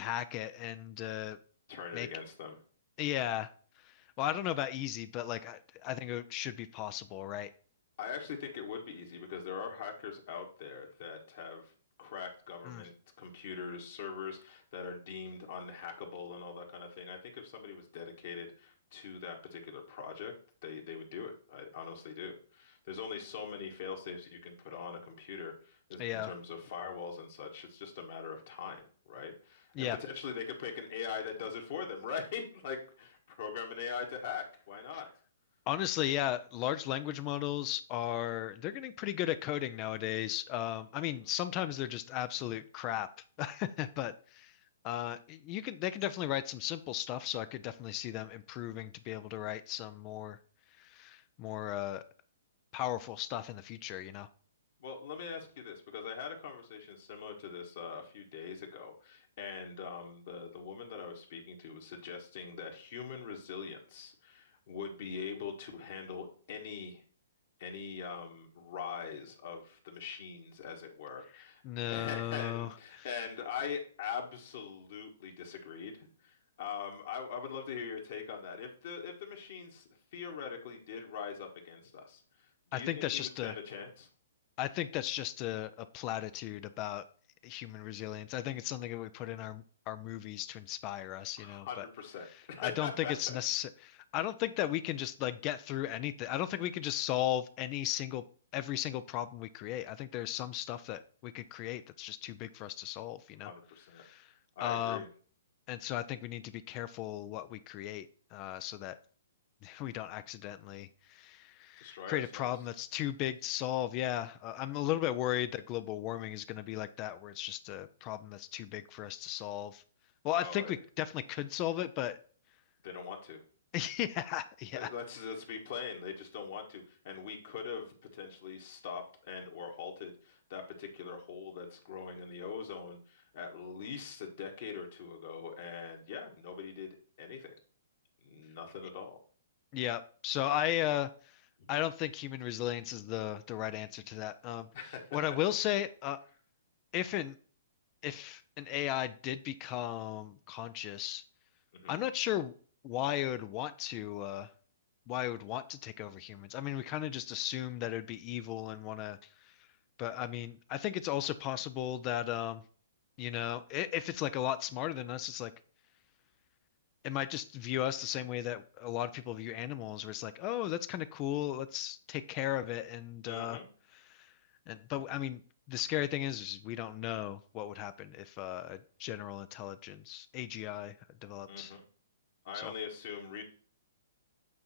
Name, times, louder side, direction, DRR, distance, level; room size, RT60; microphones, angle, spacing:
voice 1, 0.0-1.4 1.9-2.1 3.0-3.5 3.9-7.5 12.6-12.8 26.0-26.3 29.8-30.0 35.7-43.1 43.4-44.5 44.8-50.4 50.8-52.0 52.7-54.3 71.6-72.7 73.0-73.1 82.7-83.5 84.6-87.0 87.4-91.9 92.6-98.2 98.5-103.5 104.0-104.3 104.6-105.0 105.7-109.0 109.6-119.8 120.2-122.2 123.7-124.9 139.7-141.1 141.7-144.7 145.1-146.2 146.9-147.4 148.0-151.2 151.9-152.5 152.8-154.5 155.1-159.2 160.0-162.6 163.2-165.5 167.0-173.6 174.1-174.3 174.7-175.4 175.7-180.9 181.2-181.7 182.5-182.7, left 13 dB, 30° left, 12 dB, 0.4 m, -36 dB
voice 2, 1.7-2.6 8.0-11.7 12.0-20.3 20.6-35.1 54.8-67.0 67.6-84.1 91.4-93.4 103.4-104.0 104.6-105.1 111.8-112.5 120.4-120.8 122.8-123.4 124.7-137.5 138.2-139.2 141.6-141.7 144.7-145.2 151.7-152.0 173.3-173.7 181.5-181.8 182.5-183.4, left 6 dB, 55° left, 1 dB, 1.6 m, -42 dB
8.3 x 3.7 x 4.3 m, 0.43 s
figure-of-eight pair, 125°, 0 cm